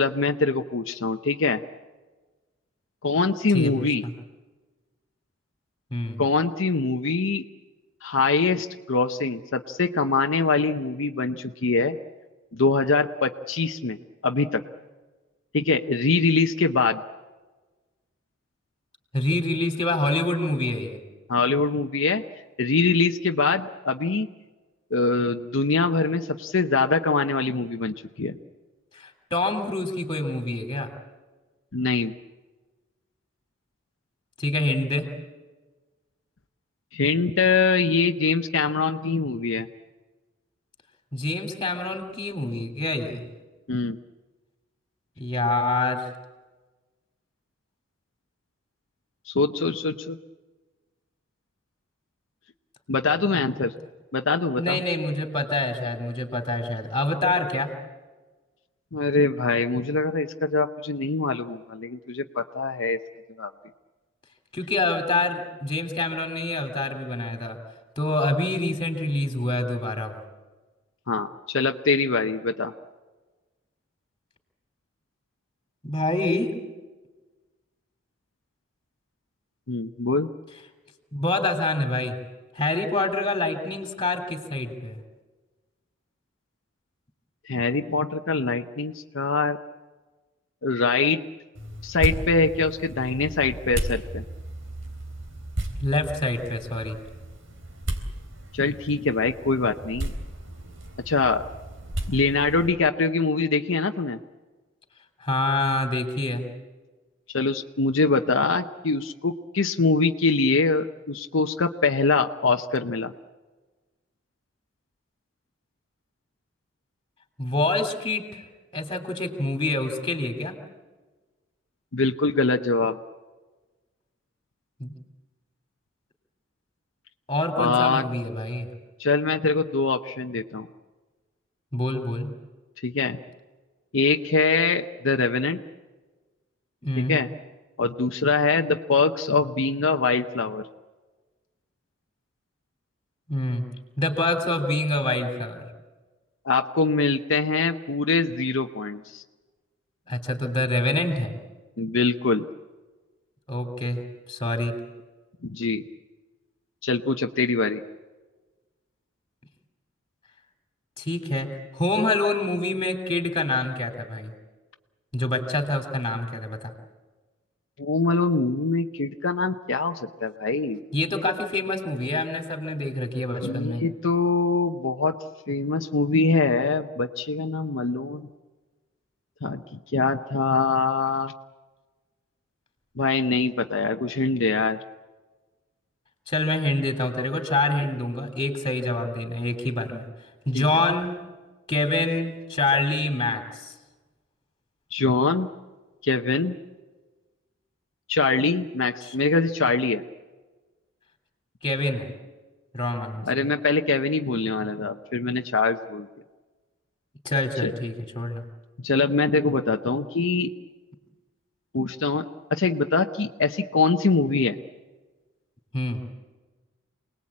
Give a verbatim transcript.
अब मैं तेरे को पूछता हूँ, ठीक है, कौन सी मूवी कौन सी मूवी हाईएस्ट ग्रॉसिंग, सबसे कमाने वाली मूवी बन चुकी है दो हज़ार पच्चीस में अभी तक, ठीक है, री रिलीज के बाद। री रिलीज के बाद हॉलीवुड मूवी है ये, हॉलीवुड मूवी है, री रिलीज के बाद अभी दुनिया भर में सबसे ज्यादा कमाने वाली मूवी बन चुकी है। टॉम क्रूज की कोई मूवी है क्या? नहीं। ठीक है, हिंट दे। हिंट, ये जेम्स कैमरॉन की मूवी है। जेम्स कैमरॉन की मूवी है क्या ये? हम्म यार सोच सोच सोच बता दूं मैं आंसर? बता दूं? बता। नहीं नहीं, मुझे पता है शायद, मुझे पता है शायद। अवतार क्या? अरे भाई, मुझे लगा था इसका जवाब मुझे नहीं मालूम होगा, लेकिन तुझे पता है इसका जवाब भी, क्योंकि अवतार जेम्स कैमरॉन ने ही अवतार भी बनाया था, तो अभी रिसेंट रिलीज हुआ है दोबारा। हाँ चल, अब तेरी बारी, बता। भाई हम्म बोल। बहुत आसान है भाई, हैरी पॉटर का लाइटनिंग स्कार किस साइड पे है? हैरी पॉटर का लाइटनिंग स्कार राइट साइड पे है क्या? उसके दाहिने साइड पे है, सर पे? लेफ्ट साइड पे, सॉरी। चल ठीक है भाई, कोई बात नहीं। अच्छा, लियोनार्डो डिकैप्रियो की मूवी देखी है ना तूने? हाँ देखी है। चल उस मुझे बता कि उसको किस मूवी के लिए उसको उसका पहला ऑस्कर मिला? वॉल स्ट्रीट ऐसा कुछ एक मूवी है, उसके लिए क्या? बिल्कुल गलत जवाब। और कौन सा मूवी है भाई? चल मैं तेरे को दो ऑप्शन देता हूँ। बोल बोल। ठीक है, एक है द रेवेनेंट, ठीक है, और दूसरा है the perks of being a wild flower. The perks of being a wild flower. आपको मिलते हैं पूरे जीरो पॉइंट्स। अच्छा, तो द रेवेनेंट है? बिल्कुल। ओके, सॉरी जी। चल पूछ, अब तेरी बारी। ठीक है, होम अलोन मूवी में किड का नाम क्या था भाई? जो बच्चा था उसका नाम क्या था, बता। होम अलोन मूवी में किड का नाम क्या हो सकता है भाई? ये तो काफी फेमस मूवी है, हमने सबने देख रखी है बचपन में। ये तो बहुत फेमस मूवी है। बच्चे का नाम मलोन था कि क्या था भाई? नहीं पता यार, कुछ हिंट दे यार। चल मैं हिंट देता हूँ तेरे को, चार हिंट दूंगा, एक सही जवाब देना है एक ही बार में। John, Kevin, Charlie, max. John, Kevin, Charlie, max. मेरे ख्याल से चार्ली है। केविन है, रॉन्ग आंसर। अरे मैं पहले केविन ही बोलने वाला था, फिर मैंने चार्ल्स बोल दिया। चल चल ठीक है, छोड़ ना। चल अब मैं तेरे को बताता हूँ कि पूछता हूँ। अच्छा एक बता कि ऐसी कौन सी मूवी है हम्म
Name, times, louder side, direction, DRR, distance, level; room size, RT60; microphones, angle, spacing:
voice 1, 0.0-1.6 3.0-4.0 6.2-7.4 8.0-12.0 12.5-14.0 14.2-14.6 15.5-17.0 21.3-22.2 22.6-24.3 24.9-28.4 31.7-32.1 36.9-39.7 43.7-44.0 49.3-50.2 52.9-53.7 54.1-54.8 58.9-63.0 63.4-63.5 71.1-72.7 79.7-80.3 87.5-89.6 90.6-91.2 91.8-94.2 98.5-100.1 101.1-101.4 102.1-104.2 107.3-113.1 121.9-123.0 127.6-128.0 129.0-130.7 132.8-133.2 133.9-135.6 137.0-137.3 137.8-140.6 146.4-149.2 151.8-152.4 155.4-155.8 156.8-157.8 167.8-170.8 173.4-175.1 175.5-178.3 179.4-179.6 179.9-181.3 183.0-184.8 190.5-190.6 194.9-195.5 196.0-196.6 198.1-200.0 203.2-206.1 207.6-207.7 208.8-210.5 211.7-212.3 212.5-214.6, left 4 dB, 80° left, 6 dB, 0.8 m, -23 dB
voice 2, 3.5-3.9 5.9-6.2 19.1-21.0 28.9-30.9 34.4-35.1 41.1-43.2 45.2-46.1 53.6-53.7 54.6-57.7 64.5-67.6 68.0-70.2 75.8-76.5 81.1-82.1 82.5-85.0 95.8-97.0 105.2-106.4 117.4-118.4 118.7-120.5 124.8-124.9 127.3-128.7 131.7-132.3 136.8-137.2 143.3-143.6 144.0-145.7 150.1-151.3 153.5-154.0 154.3-154.7 161.0-161.5 161.7-164.3 165.1-166.7 170.9-173.8 186.3-190.0 190.5-191.1 191.7-193.7 199.0-199.1 201.6-202.1 202.7-203.4 207.2-208.4 215.7-216.0, left 2 dB, 25° left, 5 dB, 3.3 m, -26 dB
sound 1, 91.5-102.7, right 1 dB, 75° right, 3.9 m, -34 dB
28.5 x 20.0 x 8.6 m, 1.3 s
head